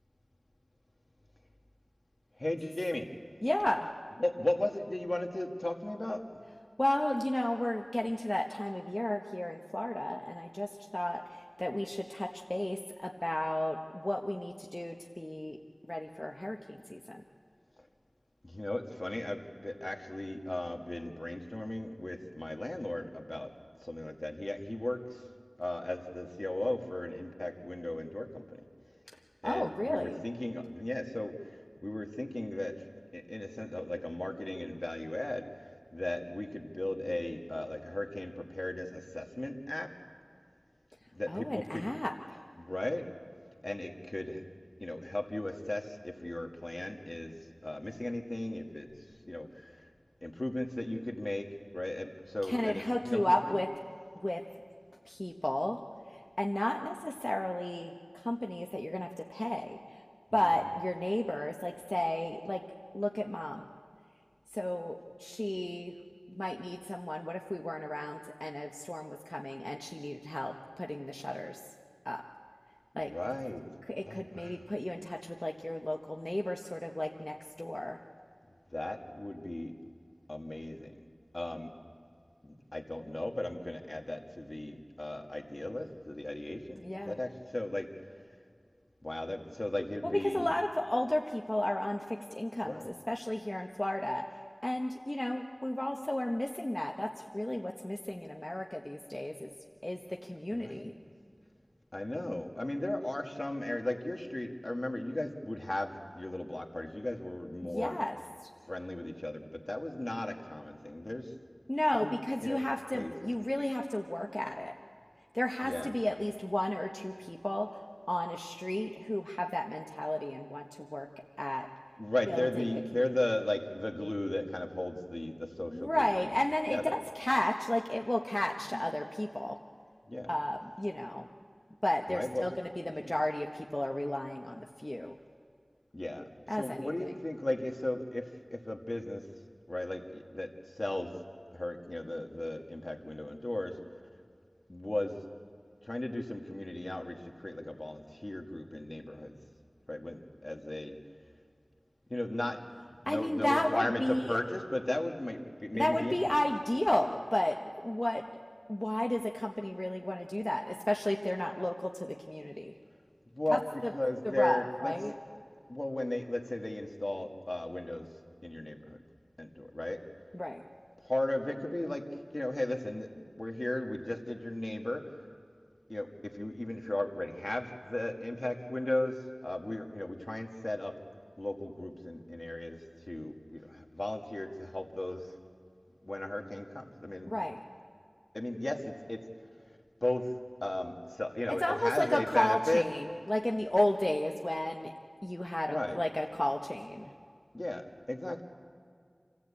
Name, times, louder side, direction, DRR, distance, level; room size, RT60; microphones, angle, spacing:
voice 1, 2.4-3.1 4.2-6.2 18.4-23.5 23.8-25.2 25.6-28.6 29.4-32.8 33.1-35.5 35.9-39.9 41.1-42.0 42.6-43.0 43.6-44.4 44.8-47.3 47.6-48.9 49.2-49.8 50.2-51.5 51.7-53.6 60.4-60.5 73.1-73.6 74.1-74.7 78.7-79.7 80.3-80.9 81.3-81.7 82.4-87.9 89.0-90.5 92.6-92.9 100.6-100.9 101.9-108.0 108.7-111.3 111.9-112.1 112.4-112.6 112.9-113.3 115.6-115.9 122.0-126.3 126.7-127.0 128.7-128.8 130.1-130.3 132.1-132.5 133.0-133.1 135.9-136.2 136.5-139.2 139.7-140.5 140.8-141.1 141.5-143.7 144.7-145.2 145.8-149.4 149.9-151.0 152.1-152.6 153.0-156.4 163.3-163.6 163.9-164.9 165.7-168.1 168.4-169.0 169.4-170.0 171.0-172.0 172.3-175.1 175.9-180.9 181.4-182.8 183.1-185.3 186.0-187.3 188.3-189.2 190.0-190.3 190.6-192.8 195.7-196.0 197.5-198.4, left 1 dB, 55° left, 3 dB, 1.9 m, -36 dB
voice 2, 3.4-3.9 6.8-11.2 11.6-15.6 15.9-17.2 29.4-30.2 41.3-42.4 52.4-53.7 54.2-54.4 55.1-55.8 56.4-59.8 60.3-62.6 62.9-63.6 64.5-65.9 66.3-71.6 72.0-72.2 73.0-73.1 73.9-78.0 86.8-87.2 90.1-92.8 93.1-94.3 94.6-99.5 99.8-100.9 107.6-108.2 111.7-114.7 115.3-117.8 118.1-120.7 120.9-121.1 121.4-121.7 122.3-122.6 123.0-123.1 125.7-129.6 130.3-131.3 131.8-135.1 136.5-137.1 153.1-154.4 155.7-157.6 157.8-158.3 158.7-162.7 163.5-163.9 164.2-165.1 170.3-170.6 187.3-187.6 191.5-194.9 195.2-197.1, left 1 dB, 35° left, 1 dB, 1.1 m, -33 dB
27.5 x 15.0 x 8.5 m, 2.2 s
wide cardioid pair, 40°, 0 cm